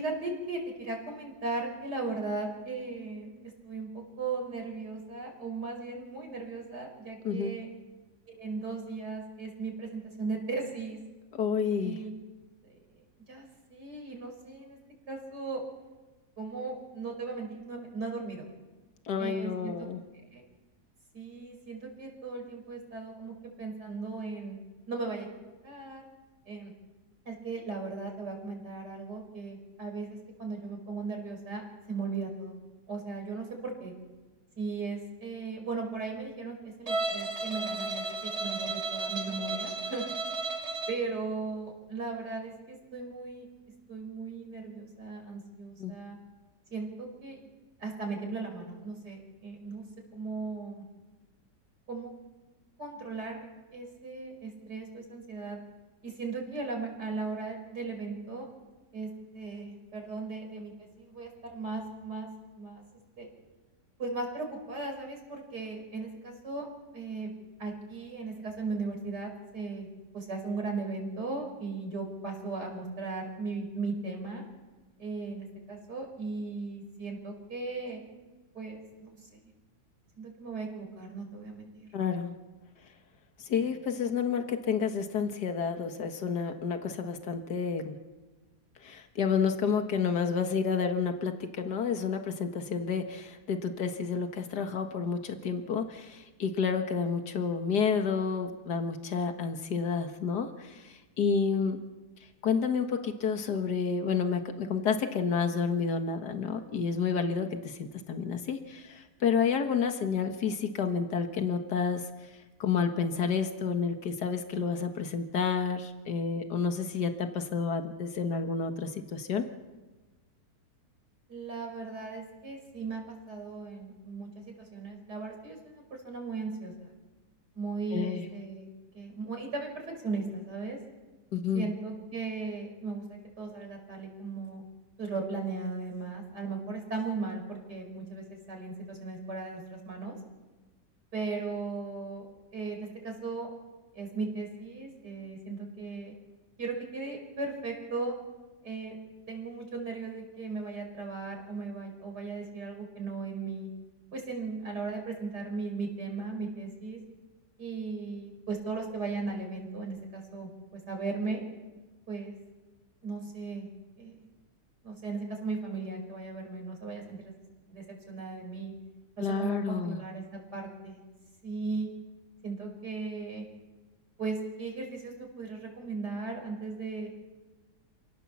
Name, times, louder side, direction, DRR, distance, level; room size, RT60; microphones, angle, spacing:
voice 1, 0.0-3.3 3.6-7.7 8.3-11.0 11.8-12.1 12.6-14.8 15.1-15.6 16.4-18.5 19.2-19.9 20.1-20.4 21.1-24.6 24.9-26.0 26.5-26.7 27.3-32.6 32.9-33.9 34.6-40.0 40.9-43.5 43.9-46.2 46.7-47.4 47.8-50.9 51.9-52.1 52.8-53.5 53.7-55.6 56.0-58.5 58.9-62.3 62.6-62.8 63.2-63.3 64.0-66.7 66.9-67.3 67.6-69.9 70.1-74.5 75.0-78.0 78.5-79.4 80.2-81.9 121.3-126.9 127.5-128.7 128.9-130.8 131.5-134.6 135.0-140.2 141.1-142.3 142.5-143.5 143.9-146.1 146.6-148.2 148.6-149.0 149.3-153.7 154.1-157.0 157.6-161.4 162.1-162.4 163.0-163.7 164.0-164.3 164.8-167.3 167.7-168.7 169.2-171.0 171.4-171.9 172.4-173.4 174.2-177.1, right 3 dB, 80° right, 2 dB, 5.9 m, -37 dB
voice 2, 11.3-12.0 19.1-20.0 45.8-45.9 81.9-82.3 83.5-88.0 88.8-101.8 102.4-112.0 112.6-119.5 127.9-128.2 131.3-131.7 169.2-170.0, left 6 dB, 80° left, 5 dB, 2.1 m, -30 dB
Bowed string instrument, 36.9-41.1, right 3 dB, 20° right, 2.0 m, -34 dB
29.0 x 18.5 x 7.3 m, 1.2 s
omnidirectional pair, 1.7 m